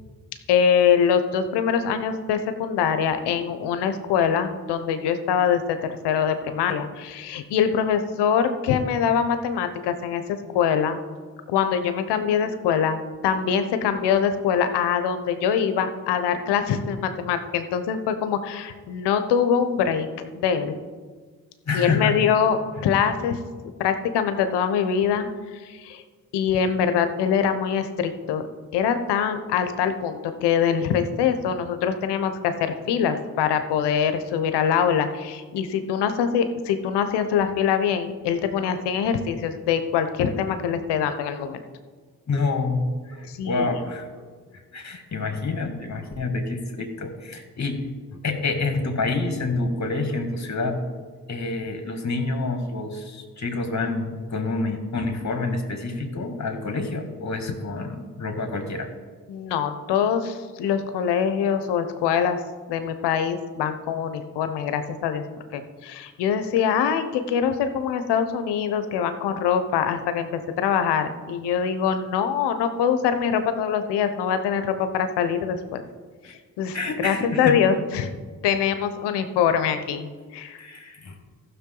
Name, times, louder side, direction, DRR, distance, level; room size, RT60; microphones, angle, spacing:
voice 1, 0.5-5.8 6.0-10.2 10.5-11.0 11.5-20.1 20.3-20.8 21.7-23.4 23.8-26.0 26.3-28.5 28.7-41.6 43.3-43.8 59.3-62.4 62.7-65.2 65.5-70.3 70.6-75.8 76.2-76.8 77.0-78.1 78.4-80.1 80.3-80.7, left 7 dB, 85° left, 9 dB, 0.9 m, -23 dB
voice 2, 21.7-22.2 42.3-47.8 48.1-50.8 51.3-58.9 76.2-76.3 76.7-77.6 80.6-81.2, left 3 dB, 45° left, 5 dB, 2.0 m, -28 dB
15.0 x 6.3 x 3.9 m, 1.5 s
supercardioid pair, 40°, 40 cm